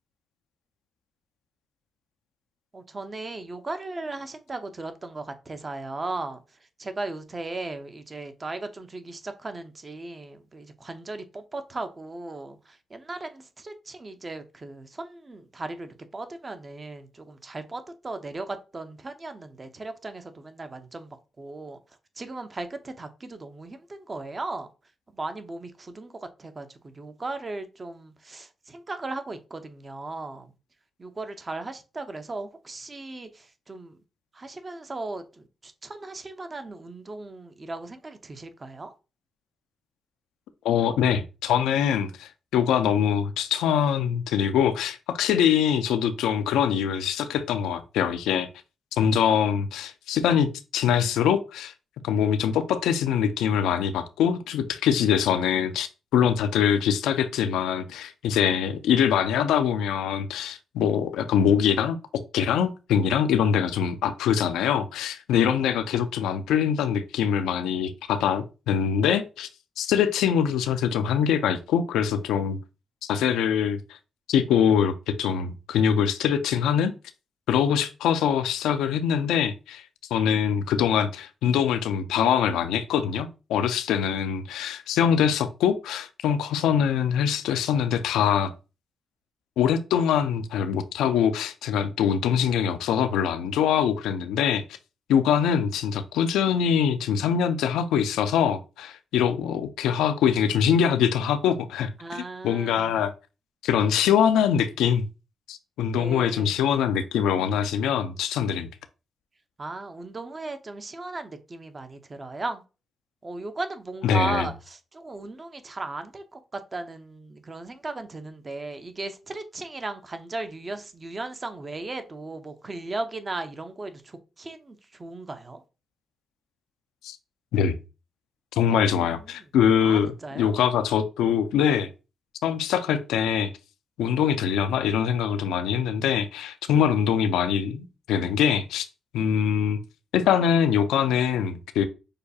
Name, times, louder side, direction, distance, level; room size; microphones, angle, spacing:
voice 1, 2.7-6.4 6.8-21.8 22.2-24.7 25.1-26.1 26.4-30.5 31.0-34.0 34.3-38.9 102.0-103.0 106.0-106.5 109.6-112.6 113.2-125.6 128.8-128.9 129.8-130.6, right 2 dB, 40° right, 0.7 m, -36 dB
voice 2, 40.6-48.5 48.9-51.7 52.0-69.5 69.8-72.6 73.0-73.8 74.3-76.9 77.5-79.8 80.1-88.5 89.6-94.6 95.1-103.1 103.6-105.0 105.5-108.7 114.0-114.5 127.0-127.2 127.5-127.8 128.5-131.9 132.4-133.5 134.0-138.9 139.1-139.8 140.1-141.9, left 8 dB, 85° left, 0.4 m, -23 dB
6.5 x 2.3 x 2.7 m
supercardioid pair, 50°, 0 cm